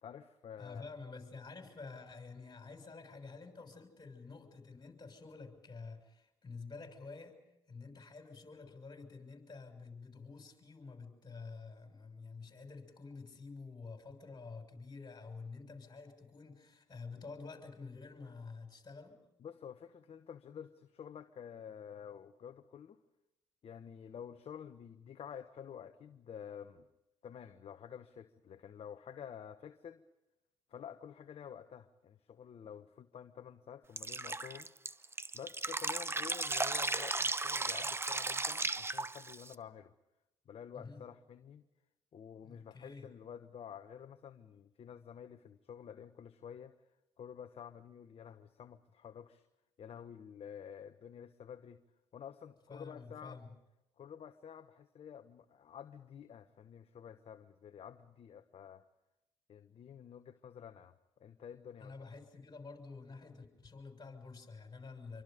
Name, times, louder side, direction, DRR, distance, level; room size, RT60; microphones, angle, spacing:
voice 1, 0.0-0.9 19.4-23.0 23.6-26.9 27.2-30.0 30.7-34.7 35.3-39.9 40.5-41.6 42.1-46.7 47.2-49.5 49.8-51.8 52.1-53.4 54.0-58.9 59.5-61.9, left 8 dB, 50° left, 9 dB, 1.1 m, -50 dB
voice 2, 0.6-7.4 7.7-19.2 40.7-41.0 42.4-43.1 52.7-53.5 61.8-65.2, left 4 dB, 30° left, 4 dB, 6.4 m, -49 dB
Drip, 34.0-39.5, right 3 dB, 20° right, 0.9 m, -35 dB
26.5 x 24.5 x 5.2 m, 0.89 s
hypercardioid pair, 60°, 13 cm